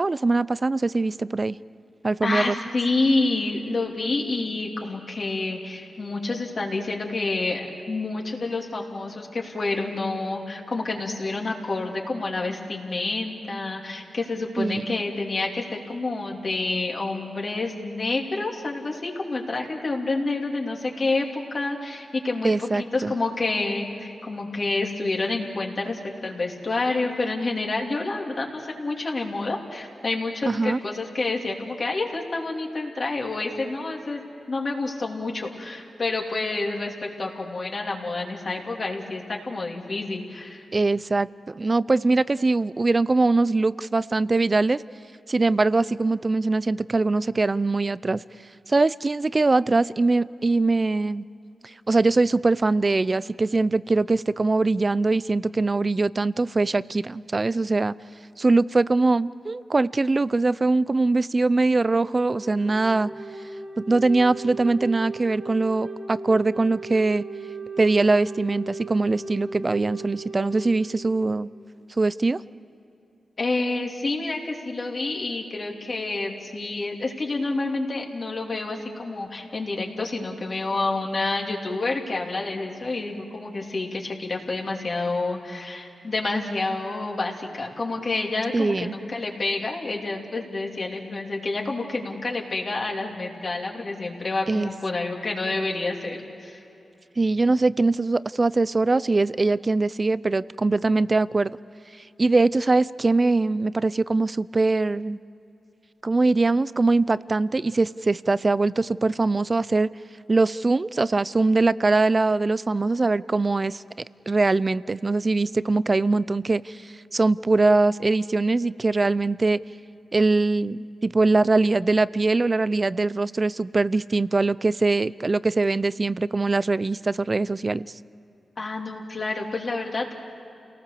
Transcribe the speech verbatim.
la semana pasada, no sé si viste por ahí, alfombras Ah, rojas. sí, lo vi y como que muchos están diciendo que muchos de los famosos que fueron no, como que no estuvieron acorde como a la vestimenta, que se supone Sí, que tenía que ser como de hombres negros, algo así, como el trajes de hombres negros de no sé qué época, y que muy poquitos exacto. como que, como que estuvieron en cuenta respecto al vestuario, pero en general yo la verdad no sé mucho de moda. Hay muchas que, Ajá. cosas que decía como que, ay, ese está bonito el traje, o ese no, ese no me gustó mucho. Pero pues respecto a cómo era la moda en esa época, ahí sí está como difícil. Exacto. No, pues mira que sí hu- hubieron como unos looks bastante virales. Sin embargo, así como tú mencionas, siento que algunos se quedaron muy atrás. ¿Sabes quién se quedó atrás? Y me, y me, o sea, yo soy súper fan de ella, así que siempre quiero que esté como brillando y siento que no brilló tanto, fue Shakira, ¿sabes? O sea, su look fue como mm, cualquier look, o sea, fue un, como un vestido medio rojo, o sea, nada, no, no tenía absolutamente nada que ver con lo acorde con lo que pedía la vestimenta, así como el estilo que habían solicitado. No sé si viste su, su vestido. Eh, sí, mira que sí lo vi y creo que sí, es que yo normalmente no lo veo así como en directo, sino que veo a una youtuber que habla de eso y dijo como que sí, que Shakira fue demasiado demasiado básica, como que ella como que Sí, nunca le pega, ella pues decía la influencer que ella como que nunca le pega a las Met Gala porque siempre va como es. con algo que no debería ser. Sí, yo no sé quién es su, su asesora o si es ella quien decide, pero completamente de acuerdo. Y de hecho, ¿sabes qué? Me, me pareció como súper, ¿cómo diríamos? Como impactante y se, se está, se ha vuelto súper famoso hacer los zooms, o sea, zoom de la cara de, la, de los famosos a ver cómo es eh, realmente. No sé si viste como que hay un montón que son puras ediciones y que realmente el tipo, la realidad de la piel o la realidad del rostro es súper distinto a lo que se, a lo que se vende siempre como en las revistas o redes sociales. Ah, no, claro, pues la verdad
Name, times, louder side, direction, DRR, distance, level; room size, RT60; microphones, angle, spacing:
voice 1, 0.0-1.6 2.0-2.6 14.6-14.9 22.4-23.1 30.5-30.8 40.7-44.8 45.3-48.2 48.7-51.2 51.6-57.9 58.4-63.1 63.8-67.2 67.8-71.5 72.0-72.4 88.5-88.9 94.5-94.7 97.2-101.5 102.2-105.2 106.0-109.9 110.3-113.8 114.3-116.8 117.1-119.6 120.1-127.9, right 3 dB, 35° right, 18 dB, 0.5 m, -22 dB
voice 2, 2.2-34.2 34.5-40.6 73.4-96.6 128.6-130.1, left 3 dB, 50° left, 0 dB, 3.2 m, -28 dB
Wind instrument woodwind instrument, 62.3-71.0, right 2 dB, 75° right, 5.8 m, -37 dB
28.5 x 18.5 x 6.9 m, 2.8 s
cardioid pair, 60°, 0 cm